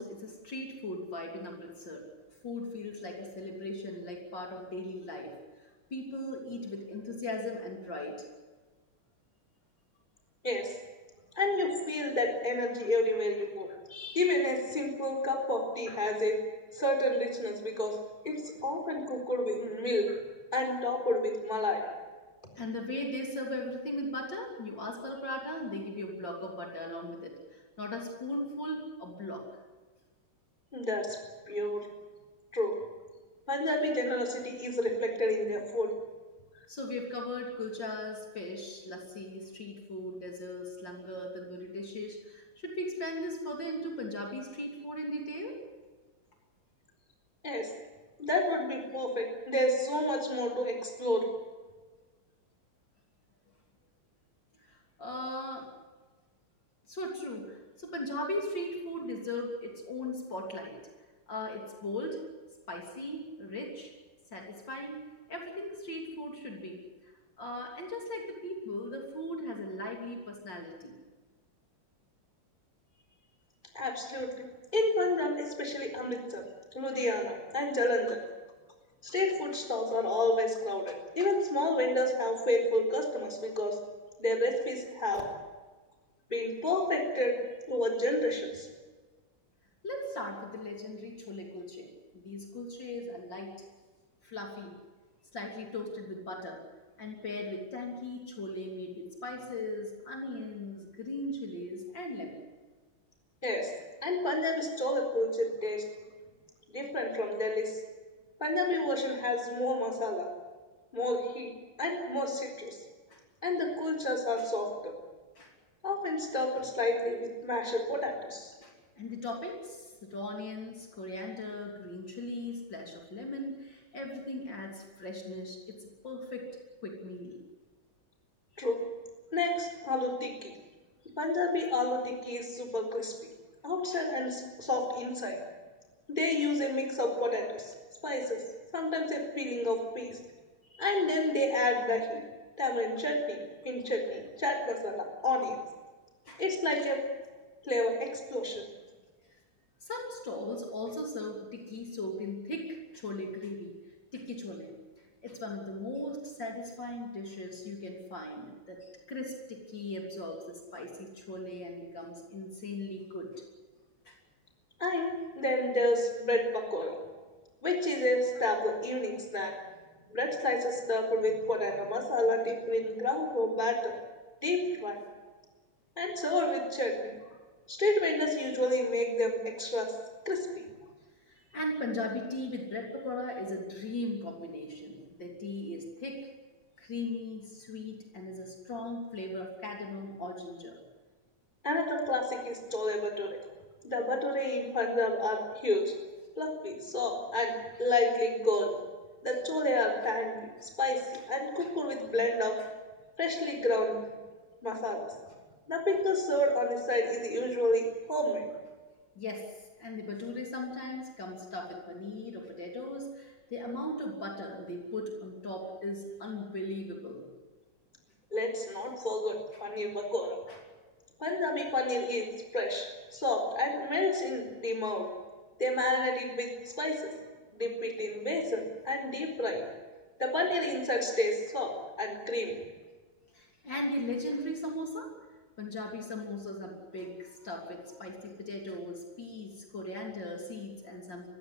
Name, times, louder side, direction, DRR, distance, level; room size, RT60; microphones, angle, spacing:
voice 1, 0.0-2.0 2.4-5.3 5.6-8.2 22.6-29.4 36.7-45.6 54.7-55.7 56.9-60.8 61.3-62.2 62.7-63.9 64.3-65.0 65.3-71.0 89.8-93.5 94.2-94.7 95.3-96.6 97.0-102.5 113.1-113.2 115.4-115.5 118.6-126.5 126.8-127.4 146.3-146.4 149.8-153.7 154.1-154.7 155.2-163.4 164.1-164.2 181.3-186.3 186.8-190.8 201.6-201.7 209.2-217.3 219.5-219.6 220.5-220.6 233.3-235.1 235.6-241.3, left 1 dB, 55° left, 0 dB, 3.8 m, -38 dB
voice 2, 11.4-16.4 16.7-18.0 18.2-20.2 20.5-21.9 30.7-31.2 31.5-31.9 32.5-32.7 33.5-35.9 47.4-47.7 48.2-51.3 73.7-74.5 74.7-76.4 76.7-78.2 79.0-83.8 84.2-85.2 86.3-87.4 87.7-88.7 103.4-103.7 104.0-105.8 106.7-107.8 108.4-110.3 110.9-111.5 111.8-112.8 113.4-114.9 115.8-118.5 128.6-128.8 129.3-130.5 131.2-133.1 133.6-135.4 136.1-137.7 138.0-138.4 138.7-140.2 140.7-142.2 142.6-145.6 146.4-147.0 147.6-148.7 164.8-167.0 167.6-169.5 170.1-173.9 174.4-175.0 176.0-177.1 177.7-179.9 180.3-180.5 191.6-193.4 193.8-195.9 196.4-197.5 197.8-198.8 199.2-202.6 203.2-204.0 204.6-205.1 205.7-208.5 218.3-220.4 221.2-222.3 222.5-225.1 225.6-227.1 227.5-229.7 230.2-231.7 232.0-232.6, left 1 dB, 20° left, 1 dB, 4.2 m, -30 dB
22.5 x 16.0 x 9.8 m, 1.3 s
omnidirectional pair, 2.4 m